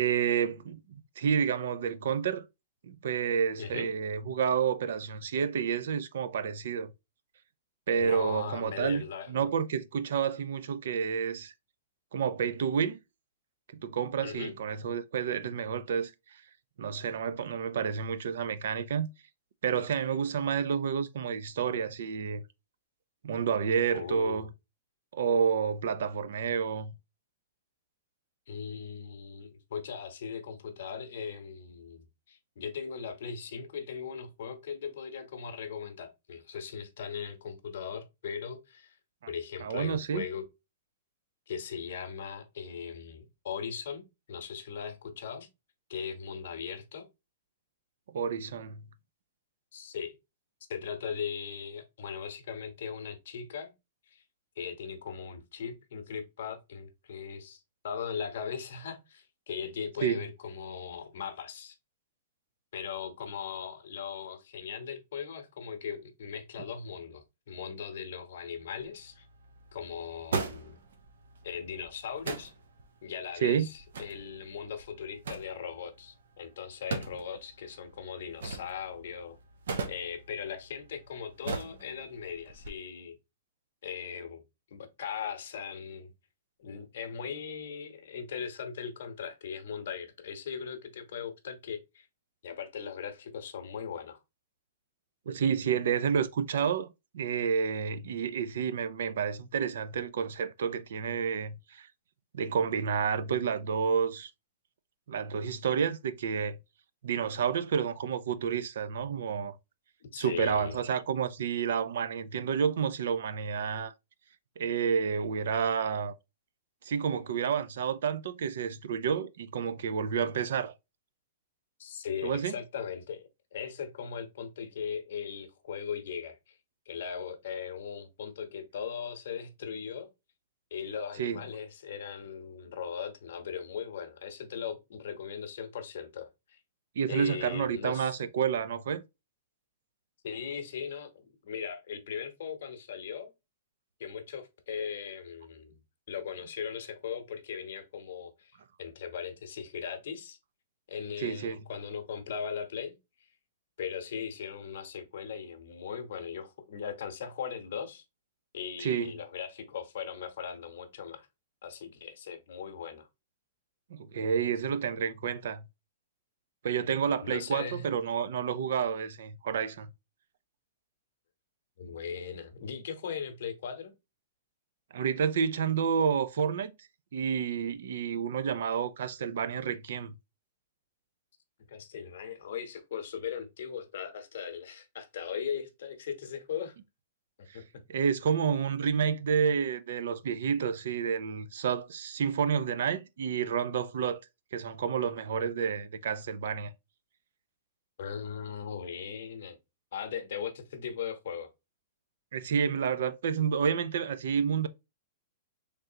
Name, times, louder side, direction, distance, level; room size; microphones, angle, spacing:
voice 1, 0.0-2.5 2.8-6.9 7.9-11.5 12.1-13.0 13.8-16.1 16.8-19.1 19.6-22.4 23.2-24.5 25.1-26.9 39.2-39.3 39.6-40.2 48.1-48.8 60.0-60.2 73.4-73.7 95.3-96.9 97.1-101.9 102.3-104.3 105.1-106.6 107.0-109.5 110.2-113.9 114.6-116.1 116.8-120.7 122.2-122.5 131.2-131.4 137.0-139.0 151.2-151.6 158.8-159.1 163.9-165.6 166.6-169.9 174.9-176.7 177.1-180.1 187.5-187.6 187.9-194.2 194.5-196.7 202.3-204.7, right 7 dB, 65° right, 0.4 m, -30 dB
voice 2, 8.0-9.5 14.2-14.5 23.9-24.5 28.5-38.9 39.3-40.4 41.5-44.0 44.3-45.5 45.9-47.1 49.7-50.1 50.7-53.7 54.1-54.2 54.6-61.7 62.7-69.3 69.7-70.8 71.4-72.5 73.0-79.4 79.9-83.2 83.8-84.4 84.7-86.1 86.6-92.1 92.4-94.2 110.1-110.8 121.8-126.6 126.9-130.1 130.7-136.6 137.1-138.2 140.2-143.3 144.0-145.8 146.1-148.5 148.8-150.4 150.9-152.9 153.8-158.0 158.5-161.3 161.6-163.1 167.2-167.9 171.8-173.9 181.7-186.7 187.4-187.8 198.0-199.6 199.9-201.5, left 7 dB, 60° left, 0.9 m, -39 dB
sound 1, 68.6-82.7, right 4 dB, 90° right, 0.9 m, -41 dB
3.7 x 3.3 x 2.7 m
hypercardioid pair, 175°, 0 cm